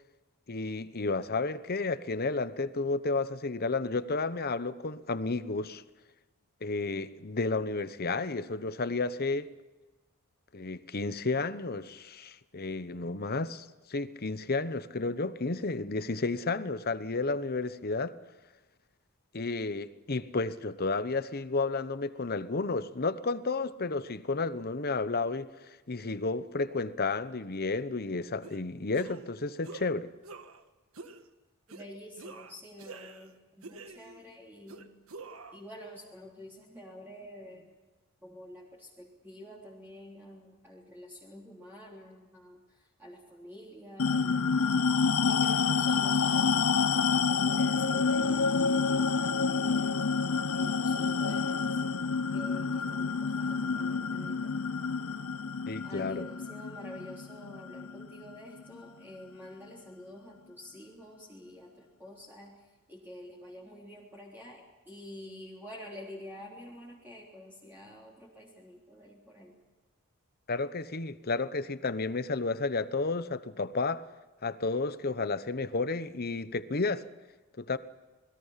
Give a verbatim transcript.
Y, y vas a ver que de aquí en adelante tú te vas a seguir hablando. Yo todavía me hablo con amigos eh, de la universidad y eso yo salí hace eh, quince años, eh, no más, sí, quince años creo yo, quince dieciséis años salí de la universidad. Eh, y pues yo todavía sigo hablándome con algunos, no con todos, pero sí con algunos me he hablado y, y sigo frecuentando y viendo y, esa, y, y eso, entonces es chévere. Bellísimo, sí, no, muy chévere y, y bueno, es como tú dices, te abre como la perspectiva también a, a las relaciones humanas, a, a la familia y, y que no estás solo, ¿sabes? De cualquier manera siempre hay eh, personas buenas que, que están dispuestas a acompañarte en el camino. Sí, Ay, claro. ha sido maravilloso hablar contigo de esto. Eh, mándale saludos a tus hijos y a tu esposa y que les vaya muy bien por allá. Y bueno, le diría a mi hermano que conocía a otro paisanito de él por ahí. Claro que sí, claro que sí. También me saludas allá a todos, a tu papá, a todos, que ojalá se mejore y te cuidas. Tú también.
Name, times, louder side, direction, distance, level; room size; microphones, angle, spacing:
voice 1, 0.5-5.8 6.6-9.5 10.5-18.1 19.3-25.5 25.9-30.1 55.7-56.2 70.5-74.0 74.4-77.0 77.6-77.8, left 3 dB, 45° left, 1.0 m, -32 dB
sound 1, 28.4-28.6 28.9-29.3 29.6-29.9 30.2-30.6 30.9-31.2 31.7-31.9 32.2-33.3 33.6-34.2 34.7-35.6, right 3 dB, 75° right, 1.6 m, -46 dB
voice 2, 31.7-34.9 35.5-37.7 38.2-44.6 45.2-50.1 50.5-51.8 52.3-54.7 55.8-69.6, left 1 dB, 10° right, 3.5 m, -48 dB
sound 2, 44.0-58.8, left 5 dB, 75° left, 0.8 m, -28 dB
28.0 x 21.0 x 5.8 m
head